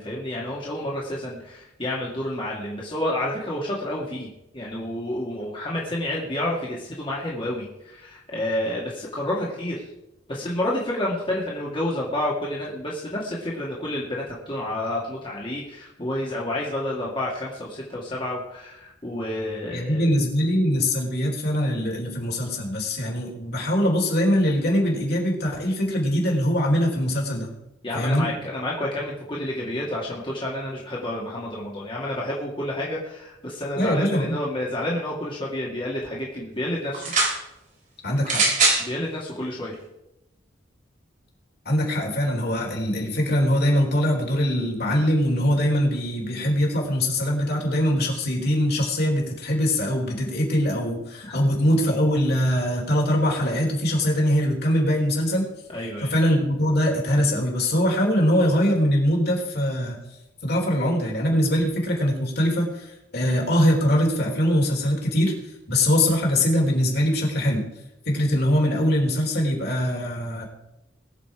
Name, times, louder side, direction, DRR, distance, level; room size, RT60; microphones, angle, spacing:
voice 1, 0.0-4.3 4.5-9.8 10.3-20.1 27.8-37.0 38.8-39.7 51.2-51.3 55.7-56.2, left 1 dB, 30° left, -4 dB, 2.2 m, -29 dB
voice 2, 19.7-27.5 27.9-28.3 33.8-34.4 38.0-38.5 41.7-55.5 56.0-60.0 60.4-65.3 65.7-67.6 68.1-70.4, equal, 60° left, -1 dB, 3.8 m, -22 dB
sound 1, 36.9-37.4 38.2-38.8 39.7-39.8, right 3 dB, 45° right, 3.9 m, -21 dB
21.0 x 7.1 x 4.9 m, 0.91 s
head